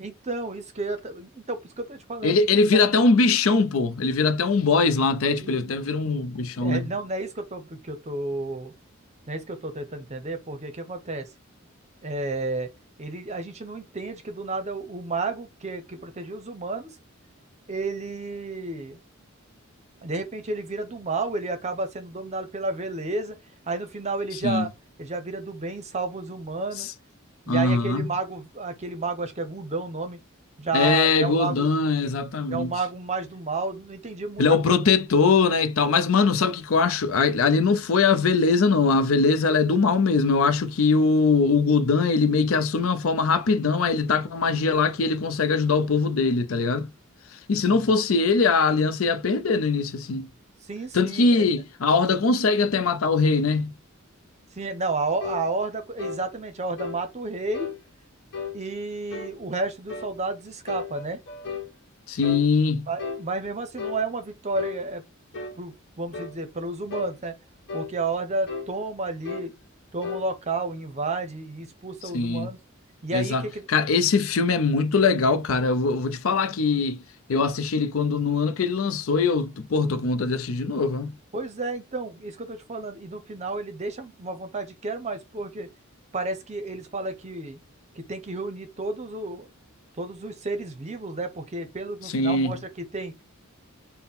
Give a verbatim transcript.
Então, isso que eu ia... Então, por isso que eu tô te falando. Ele, ele vira até um bichão, pô. Ele vira até um boss lá, até, tipo, ele até vira um bichão, é, né? Não, não é isso que eu tô, que eu tô... Não é isso que eu tô tentando entender, porque o que acontece? É, ele, a gente não entende que do nada o mago que, que protegia os humanos, ele... De repente ele vira do mal, ele acaba sendo dominado pela beleza, aí no final ele já, ele já vira do bem, salva os humanos. E aí uhum. aquele mago, aquele mago, acho que é Gul'dan o nome. Já, é, é Gul'dan, exatamente. É o mago mais do mal, não entendi muito. Ele é o protetor, né, e tal. Mas, mano, sabe o que, que eu acho? Ali não foi a Veleza, não. A Veleza, ela é do mal mesmo. Eu acho que o, o Gul'dan, ele meio que assume uma forma rapidão, aí ele tá com uma magia lá que ele consegue ajudar o povo dele, tá ligado? E se não fosse ele, a aliança ia perder no início, assim. Sim, Tanto sim, que é. a Horda consegue até matar o rei, né? Sim, não, a, a Horda, exatamente, a Horda mata o rei e o resto dos soldados escapa, né? Sim. Mas, mas mesmo assim não é uma vitória, é, pro, vamos dizer, para os humanos, né? Porque a Horda toma ali, toma o local, invade e expulsa Sim. os humanos. E aí, Exato. Que que... Cara, esse filme é muito legal, cara. Eu vou, eu vou te falar que eu assisti ele quando, no ano que ele lançou e eu, porra, tô com vontade de assistir de novo, né? Pois é, então, isso que eu tô te falando. E no final ele deixa uma vontade de quero mais, porque parece que eles falam que, que tem que reunir todos, o, todos os seres vivos, né? Porque pelo no Sim. final mostra que tem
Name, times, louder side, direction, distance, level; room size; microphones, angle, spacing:
voice 1, 0.0-2.4 2.7-2.8 5.4-5.7 6.6-8.7 9.3-11.3 12.0-12.7 13.0-16.9 17.7-19.0 20.0-23.4 23.7-24.7 25.0-26.9 27.5-30.2 30.6-31.7 32.5-34.8 47.6-47.9 50.7-51.5 54.6-57.7 58.5-61.2 62.9-65.0 65.6-67.4 67.7-69.5 69.9-72.6 73.0-73.6 81.3-85.7 86.1-87.6 88.0-89.5 90.0-93.2, right 3 dB, 35° right, 0.7 m, -31 dB
voice 2, 2.2-6.9 24.4-24.7 26.8-26.9 27.5-28.1 30.7-32.7 34.4-46.9 47.3-50.3 50.9-53.7 62.1-62.9 72.1-72.5 73.1-77.0 77.3-81.2 92.1-92.6, left 4 dB, 70° left, 0.6 m, -22 dB
sound 1, 55.2-55.5 56.0-56.2 56.8-57.0 57.5-57.8 58.3-58.6 59.1-59.4 59.9-60.1 60.7-61.7 62.2-62.5 63.0-63.2 63.8-64.0 64.6-64.8 65.3-65.6 66.1-66.4 66.9-67.1 67.7-67.9 68.5-68.7 69.2-69.5 70.0-70.3, left 4 dB, 55° left, 1.1 m, -34 dB
4.2 x 2.1 x 3.6 m
head